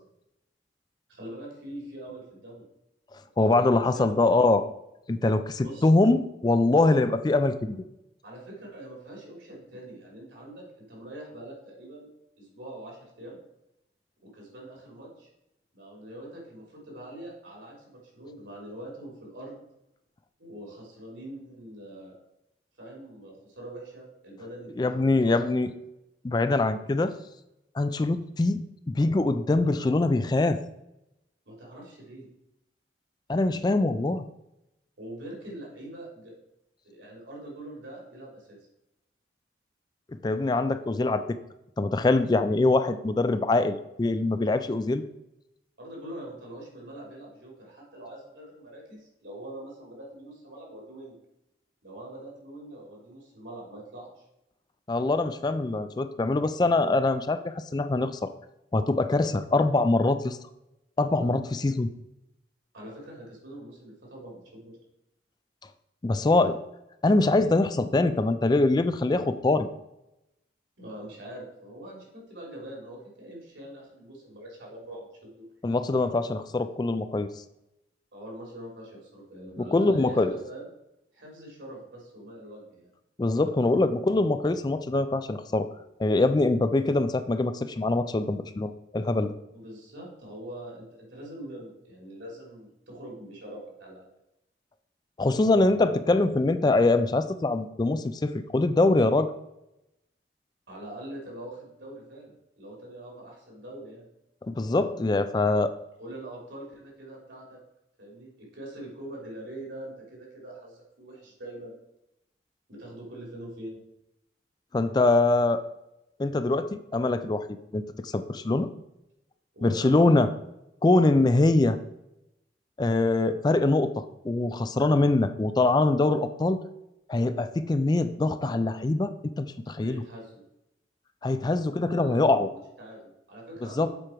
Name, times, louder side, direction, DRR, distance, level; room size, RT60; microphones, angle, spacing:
voice 1, 1.1-2.7 3.5-3.7 3.9-4.5 5.6-5.9 6.7-7.0 8.2-12.1 12.4-13.4 14.2-15.3 15.7-19.6 20.4-22.1 22.8-25.5 31.4-32.3 35.0-36.3 36.8-38.6 45.8-51.2 51.8-54.2 62.7-64.8 70.8-75.4 78.1-80.7 81.1-82.9 89.5-94.1 100.7-104.1 106.0-107.6 108.0-111.7 112.7-113.8 119.5-120.4 129.8-130.4 131.8-134.0, right 1 dB, 90° right, -2 dB, 3.1 m, -43 dB
voice 2, 3.4-4.6 5.1-7.8 24.8-25.7 26.2-27.1 27.7-30.6 33.3-34.2 40.2-41.4 41.8-45.0 54.9-58.3 58.7-60.4 61.0-61.9 66.0-66.6 67.0-69.7 75.6-77.3 79.6-80.3 83.2-85.7 86.0-89.3 95.2-99.3 104.4-105.8 114.7-115.6 116.2-117.5 117.7-118.7 119.6-120.3 120.8-121.8 122.8-126.6 127.1-130.0 131.2-132.5 133.6-133.9, left 2 dB, 25° left, 11 dB, 0.3 m, -23 dB
7.6 x 4.9 x 4.5 m, 0.87 s
head